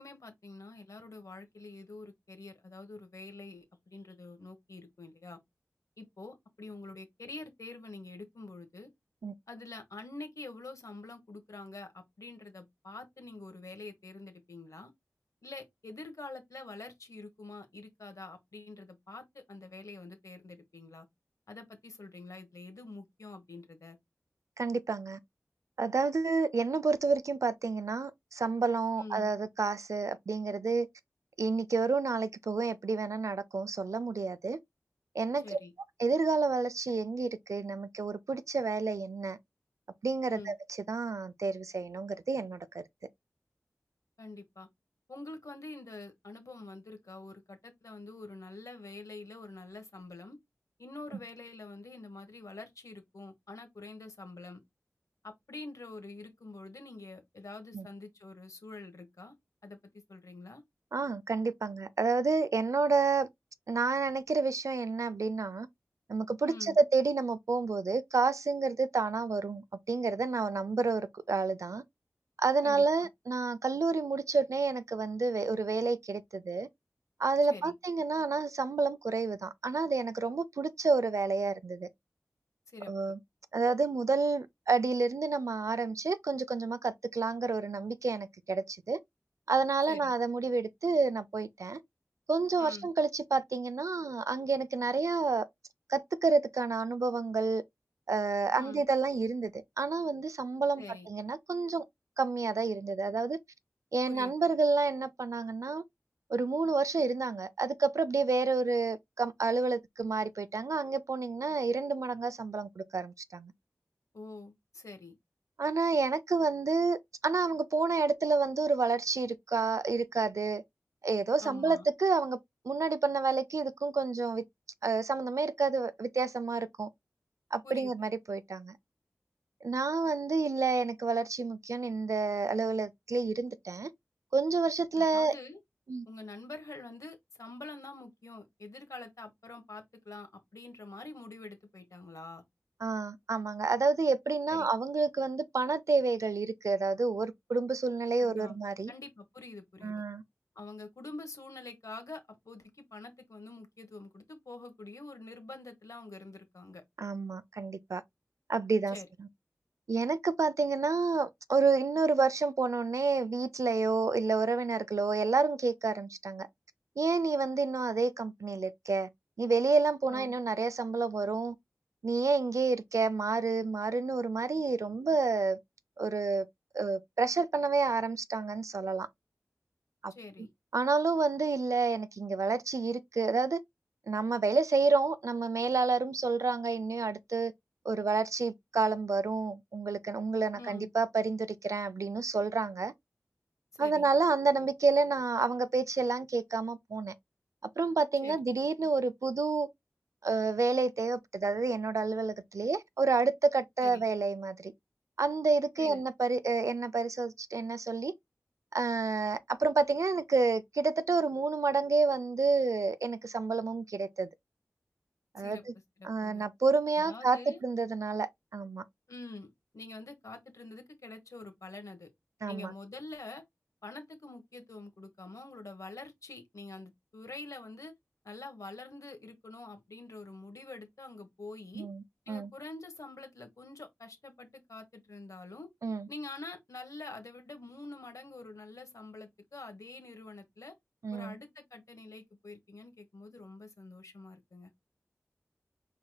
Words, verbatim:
மே பார்த்தீங்கன்னா, எல்லாருடைய வாழ்க்கையில ஏதோ ஒரு கெரியர், அதாவது ஒரு வேலை அப்படின்றத நோக்கி இருக்கும் இல்லையா? இப்போ அப்படி உங்களுடைய கெரியர் தேர்வ நீங்க எடுக்கும் பொழுது, ம். அதுல அன்னைக்கு எவ்வளோ சம்பளம் குடுக்குறாங்க அப்படின்றத பார்த்து நீங்க ஒரு வேலைய தேர்ந்தெடுப்பீங்களா? இல்ல எதிர்காலத்துல வளர்ச்சி இருக்குமா? இருக்காதா? அப்படின்றத பார்த்து அந்த வேலைய வந்து தேர்ந்தெடுப்பீங்களா? அத பத்தி சொல்றீங்களா? இதுல எது முக்கியம் அப்படின்றத? கண்டிப்பாங்க. அதாவது என்ன பொறுத்தவரைக்கும் பார்த்தீங்கன்னா, சம்பளம், ம். அதாவது காசு அப்படிங்கிறது இன்னைக்கு வரும், நாளைக்கு போகும், எப்படி வேணா நடக்கும். சொல்ல முடியாது. என்ன சரி. கேட்டா, எதிர்கால வளர்ச்சி எங்க இருக்கு? நமக்கு ஒரு பிடிச்ச வேலை என்ன? அப்படிங்கிறத ம். வச்சு தான் தேர்வு செய்யணுங்கிறது என்னோட கருத்து. கண்டிப்பா. உங்களுக்கு வந்து இந்த அனுபவம் வந்திருக்கா? ஒரு கட்டத்துல வந்து ஒரு நல்ல வேலையில ஒரு நல்ல சம்பளம். இன்னொரு ம். வேலையில வந்து இந்த மாதிரி வளர்ச்சி இருக்கும். ஆனா குறைந்த சம்பளம். அப்படின்ற ஒரு இருக்கும்பொழுது நீங்க ஏதாவது ம். சந்திச்ச ஒரு சூழல் இருக்கா? அத பத்தி சொல்றீங்களா? ஆ கண்டிப்பாங்க. அதாவது என்னோட நான் நெனைக்கிற விஷயம் என்ன அப்டின்னா, நமக்கு ம். பிடிச்சத தேடி நம்ம போம்போது, காசுங்கிறது தானா வரும் அப்டிங்கிறத நான் நம்புற ஒரு கு ஆளு தான். அதனால கண்டிப்பா. நான் கல்லூரி முடிச்ச உடனே எனக்கு வந்து வே ஒரு வேலை கிடைத்தது. அதுல சரி. பார்த்தீங்கன்னா, ஆனா சம்பளம் குறைவு தான். ஆனா அது எனக்கு ரொம்ப புடிச்ச ஒரு வேலையா இருந்தது. அ சிறப்பு. அதாவது முதல் அடியிலிருந்து நம்ம ஆரம்பிச்சு கொஞ்சம் கொஞ்சமா கத்துக்கலாங்கிற ஒரு நம்பிக்கை எனக்கு கிடைச்சது. அதனால சரி. நான் அத முடிவெடுத்து நான் போயிட்டேன். கொஞ்சம் ம். வருஷம் கழிச்சு பார்த்தீங்கன்னா, அங்க எனக்கு நெறையா கத்துக்கிறதுக்கான அனுபவங்கள், அ அந்த ம். இதெல்லாம் இருந்தது. ஆனா வந்து சம்பளம் சரி. பார்த்தீங்கன்னா, கொஞ்சம் கம்மியா தான் இருந்தது. அதாவது என் புரியுது. நண்பர்கள்லாம் என்ன பண்ணாங்கன்னா, ஒரு மூணு வருஷம் இருந்தாங்க. அதுக்கப்புறம் அப்படியே வேற ஒரு கம் அலுவலகத்துக்கு மாறி போயிட்டாங்க. அங்க போனீங்கன்னா ரெண்டு மடங்கா சம்பளம் குடுக்க ஆரம்பிச்சுட்டாங்க. ஓ! சரி. ஆனா எனக்கு வந்து ஆனா அவங்க போன இடத்துல வந்து ஒரு வளர்ச்சி இருக்கா? இருக்காது. ஏதோ ஆமா. சம்பளத்துக்கு அவங்க முன்னாடி பண்ண வேலைக்கு இதுக்கும் கொஞ்சம் வித் அ சம்மந்தமே இருக்காது. வித்தியாசமா இருக்கும். அப்படிங்கிற புரியுது. மாரி போயிட்டாங்க. நான் வந்து இல்ல எனக்கு வளர்ச்சி முக்கியம்னு இந்த அலுவலகத்திலே இருந்துட்டேன். கொஞ்சம் வருஷத்துல அதாவது ம். உங்க நண்பர்கள் வந்து சம்பளம் தான் முக்கியம். எதிர்காலத்த அப்புறம் பார்த்துக்கலாம் அப்படின்ற மாரி முடிவெடுத்து போயிட்டாங்களா? ஆ ஆமாங்க. அதாவது எப்படின்னா, சரி. அவங்களுக்கு வந்து பண தேவைகள் இருக்கு. அதாவது ஒரு குடும்ப சூழ்நிலை ஒரு ஒரு அதுதான். மாரி. கண்டிப்பா. புரியுது, ஆ. புரியுது. அவங்க குடும்ப சூழ்நிலைக்காக அப்போதைக்கு பணத்துக்கு வந்து முக்கியத்துவம் குடுத்து போகக்கூடிய ஒரு நிர்பந்தத்துல அவங்க இருந்திருக்காங்க. ஆமா. கண்டிப்பா. அப்படிதான் சரி. சொல்லணும். எனக்கு பார்த்தீங்கன்னா, ஒரு இன்னொரு வருஷம் போனோனே வீட்லயோ, இல்ல உறவினர்களோ எல்லாரும் கேட்க ஆரம்பிச்சுட்டாங்க. "ஏன் நீ வந்து இன்னும் அதே கம்பெனில இருக்க? நீ வெளியலாம் போனா ம். இன்னும் நெறைய சம்பளம் வரும். நீ ஏன் இங்கேயே இருக்க? மாறு, மாறுன்னு" ஒரு மாரி ரொம்ப ஒரு அ பிரஷர் பண்ணவே ஆரம்பிச்சுட்டாங்கன்னு சொல்லலாம். அப் சரி. ஆனாலும் வந்து இல்ல எனக்கு இங்க வளர்ச்சி இருக்கு. அதாவது நம்ம வேலை செய்றோம். நம்ம மேலாளரும் சொல்றாங்க, "இன்னும் அடுத்து ஒரு வளர்ச்சி காலம் வரும். உங்களுக்கு உங்கள நான் ம். கண்டிப்பா பரிந்துரைக்கிறேன்." அப்படின்னு சொல்றாங்க. சரி. அதனால அந்த நம்பிக்கையில நான் அவங்க பேச்செல்லாம் கேட்காம போனேன். அப்புறம் பார்த்தீங்கன்னா, சரி. திடீர்னு ஒரு புது அ வேலை தேவைப்பட்டது. அதாவது என்னோட அலுவலகத்திலேயே ஒரு அடுத்த கட்ட சரி. வேலை மாதிரி. அந்த இதுக்கு சரி. என்ன பரி அ என்ன பரிசோதிச்சுட்டு என்ன சொல்லி அ அப்புறம் பார்த்தீங்கன்னா, எனக்கு கிட்டத்தட்ட ஒரு மூணு மடங்கே வந்து எனக்கு சம்பளமும் கிடைத்தது. அதாவது சிறப்பு, அ சிறப்புங்க. நான் பொறுமையா அதாவது காத்துட்டு இருந்ததுனால. ஆமா, ம். நீங்க வந்து காத்துட்டு இருந்ததுக்கு கிடைச்ச ஒரு பலன் அது. நீங்க ஆமா. முதல்ல பணத்துக்கு முக்கியத்துவம் குடுக்காம, உங்களோட வளர்ச்சி, நீங்க அந்த துறையில வந்து நல்லா வளர்ந்து இருக்கணும் அப்டின்ற ஒரு முடிவெடுத்து அங்க போயி, ம், நீங்க ம், குறைஞ்ச சம்பளத்துல கொஞ்சம் கஷ்டப்பட்டு காத்துட்டு இருந்தாலும், ம், நீங்க ஆனா நல்ல அத விட மூணு மடங்கு ஒரு நல்ல சம்பளத்துக்கு அதே நிறுவனத்துல ஒரு ம். அடுத்த கட்ட நிலைக்கு போயிருக்கீங்கன்னு கேட்கும்போது ரொம்ப சந்தோஷமா இருக்குங்க.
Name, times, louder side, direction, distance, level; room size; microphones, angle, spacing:
voice 1, 0.0-5.4 6.0-8.9 9.5-14.9 15.4-21.1 21.5-24.0 29.0-29.3 35.4-35.7 40.3-40.5 44.2-44.7 45.1-50.4 50.8-54.6 55.2-59.3 59.6-59.8 60.1-60.6 66.4-66.8 72.6-73.1 77.5-77.7 82.7-83.1 89.9-90.1 92.6-92.9 98.5-98.8 100.8-101.1 104.0-104.3 114.1-115.2 121.4-121.8 127.6-127.9 135.0-135.6 136.0-142.4 144.5-144.7 148.2-148.6 148.9-150.0 150.5-156.8 158.9-159.1 170.1-170.3 180.1-180.5 190.5-190.9 193.8-194.1 198.2-198.4 203.8-204.1 205.8-206.0 215.4-215.6 216.0-216.5 217.0-217.6 219.1-222.1 222.5-223.4 223.8-227.9 228.2-231.9 232.3-235.7 236.1-240.7 241.1-244.7, left 3 dB, 75° left, 1.3 m, -46 dB
voice 2, 24.6-25.2 25.8-30.9 31.4-34.6 35.1-35.6 36.0-39.4 40.0-40.6 40.9-42.8 51.1-51.2 57.7-57.9 60.9-63.3 63.7-65.7 66.1-71.8 72.4-76.7 77.2-81.9 82.9-83.2 83.5-89.0 89.5-91.8 92.3-95.5 95.9-97.6 98.1-101.8 102.2-103.4 103.9-105.8 106.3-113.5 115.6-117.0 117.2-120.6 121.0-122.4 122.6-124.4 124.8-126.9 127.5-128.8 129.6-133.9 134.3-135.3 135.9-136.1 142.8-148.9 149.8-150.2 157.0-158.0 158.5-159.3 159.9-166.5 167.0-169.1 169.4-171.5 172.0-175.6 176.0-176.5 176.7-179.1 180.0-180.1 180.7-183.6 184.1-187.5 187.8-192.9 193.8-197.1 197.8-199.7 200.2-204.7 205.2-208.1 208.7-214.3 215.3-215.7 216.0-218.8 222.4-222.7 231.7-232.5 235.8-236.1 241.0-241.3, right 4 dB, 70° right, 0.4 m, -29 dB
4.8 x 4.0 x 2.3 m
wide cardioid pair, 65°, 6 cm